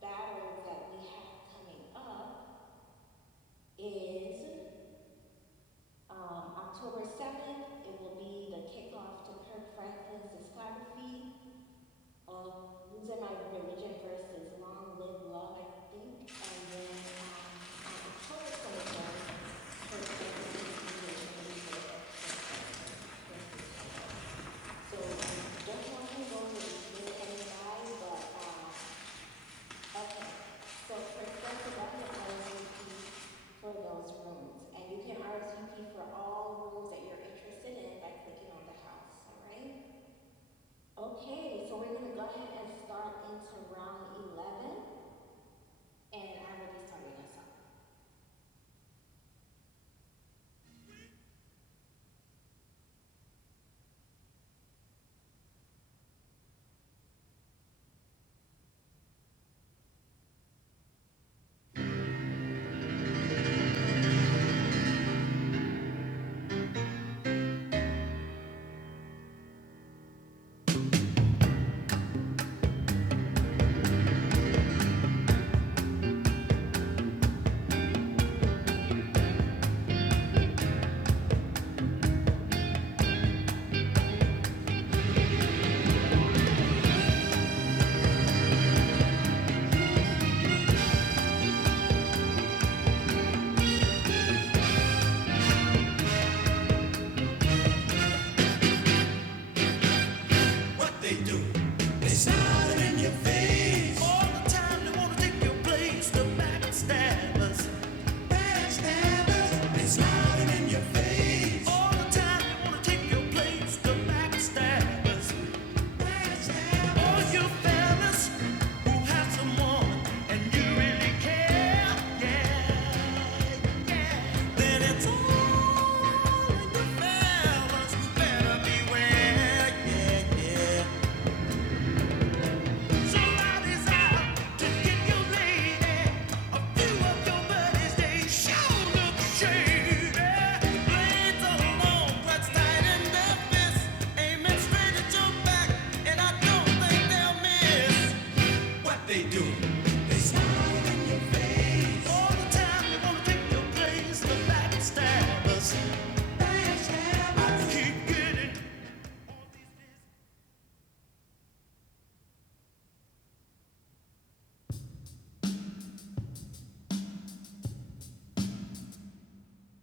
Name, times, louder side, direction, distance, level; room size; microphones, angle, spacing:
voice 1, 0.0-2.3 3.8-4.7 6.1-11.3 12.3-12.5 12.9-19.5 19.9-24.4 24.8-28.9 29.9-30.4 30.7-33.0 33.6-39.7 41.0-44.9 46.1-47.5, equal, 25° right, 1.7 m, -45 dB
sound 1, 16.3-33.3, equal, 5° left, 1.4 m, -46 dB
voice 2, 61.7-159.6, right 4 dB, 50° right, 0.4 m, -27 dB
voice 3, 166.0-166.6 166.9-167.4 167.6-167.7 168.0-168.1 168.4-169.0, left 1 dB, 25° left, 0.7 m, -36 dB
12.0 x 9.5 x 4.9 m
head